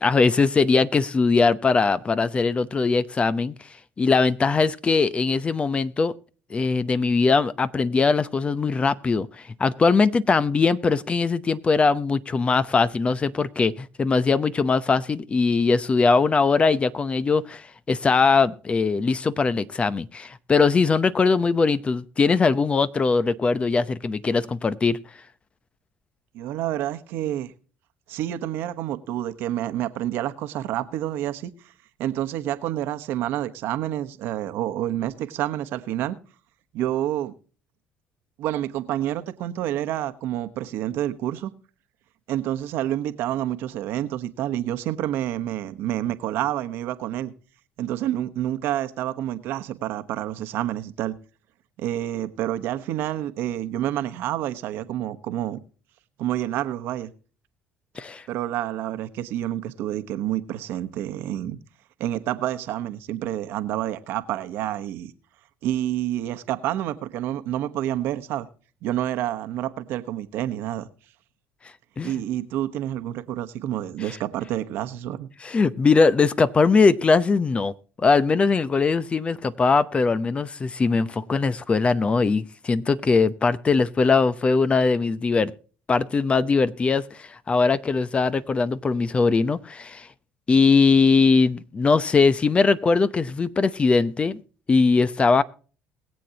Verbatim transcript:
A veces sería que estudiar para, para hacer el otro día examen. Y la ventaja es que en ese momento eh, de mi vida aprendía las cosas muy rápido. Actualmente también, pero es que en ese tiempo era mucho más fácil. No sé por qué. Se me hacía mucho más fácil y estudiaba una hora y ya con ello estaba eh, listo para el examen. Pero sí, son recuerdos muy bonitos. ¿Tienes algún otro recuerdo, Yasser, que me quieras compartir? Yo la verdad es que sí, yo también era como tú, de que me, me aprendía las cosas rápido y así. Entonces ya cuando era semana de exámenes eh, o, o el mes de exámenes al final, yo, bueno, mi compañero, te cuento, él era como presidente del curso. Entonces a él lo invitaban a muchos eventos y tal, y yo siempre me, me, me, me colaba y me iba con él. Entonces nun- nunca estaba como en clase para, para los exámenes y tal. Eh, pero ya al final eh, yo me manejaba y sabía cómo, cómo, cómo llenarlos, vaya. Pero la, la verdad es que sí, yo nunca estuve de que muy presente en, en etapa de exámenes. Siempre andaba de acá para allá y, y escapándome porque no, no me podían ver, ¿sabes? Yo no era, no era parte del comité ni nada. ¿Y, y tú tienes algún recuerdo así como de, de escaparte de clases o algo? Mira, de escaparme de clases no. Al menos en el colegio sí me escapaba, pero al menos eh, si me enfoco en la escuela no. Y siento que parte de la escuela fue una de mis diver- partes más divertidas ahora que lo estaba recordando por mi sobrino. Y no sé, sí me recuerdo que fui presidente y estaba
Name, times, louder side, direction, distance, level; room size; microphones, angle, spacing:
voice 1, 0.0-3.5 4.0-6.1 6.5-25.0 58.0-58.2 72.0-72.1 75.4-77.7 78.0-85.5 85.9-90.1 90.5-94.4 94.7-95.4, left 4 dB, 30° left, 0.7 m, -21 dB
voice 2, 26.3-27.5 28.1-31.7 32.0-36.2 36.7-37.3 38.4-41.5 42.3-47.3 47.8-51.2 51.8-55.6 56.2-57.1 58.3-61.6 62.0-65.1 65.6-68.5 68.8-70.9 72.0-75.3, right 12 dB, 70° right, 1.1 m, -28 dB
21.5 x 7.7 x 2.9 m
supercardioid pair, 75°, 4 cm